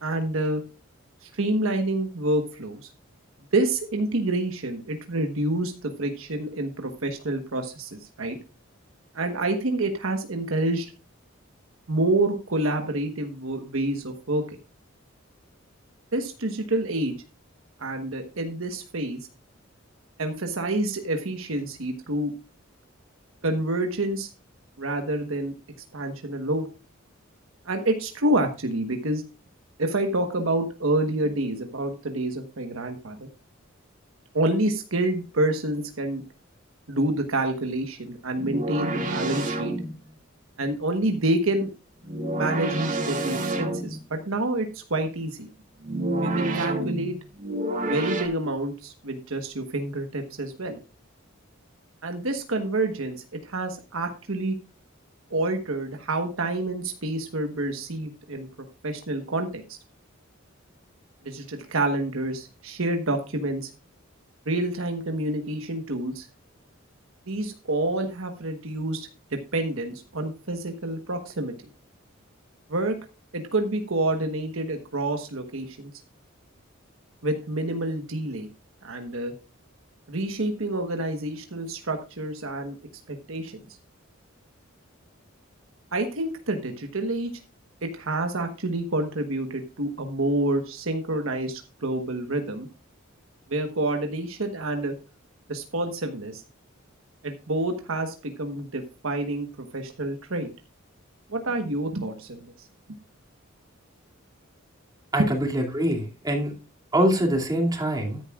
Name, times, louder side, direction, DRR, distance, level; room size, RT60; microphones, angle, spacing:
voice 1, 0.0-0.6 1.2-2.9 3.5-8.4 9.1-10.9 11.9-14.4 16.1-17.2 17.8-19.2 20.2-22.3 23.4-24.3 24.8-25.5 25.9-26.7 27.6-29.2 29.8-33.3 34.3-36.2 36.9-39.7 40.6-41.7 42.4-45.5 46.2-47.2 47.9-50.8 52.0-54.5 55.3-58.5 58.8-59.8 61.2-63.7 64.4-66.3 67.3-71.5 72.7-73.0 73.3-75.9 77.2-78.5 78.8-79.3 80.1-82.8 83.1-83.6 85.9-87.3 87.8-92.7 93.5-94.9 95.5-96.4 97.2-100.5 101.3-102.7 105.2-105.3, right 2 dB, 85° right, 5 dB, 1.3 m, -28 dB
sound 1, 38.4-40.1 42.0-44.1 45.8-48.3, right 1 dB, 40° right, 2.5 m, -28 dB
voice 2, 105.1-106.5 106.9-108.2, right 1 dB, 20° right, 1 dB, 2.5 m, -24 dB
13.5 x 10.5 x 2.4 m, 0.33 s
head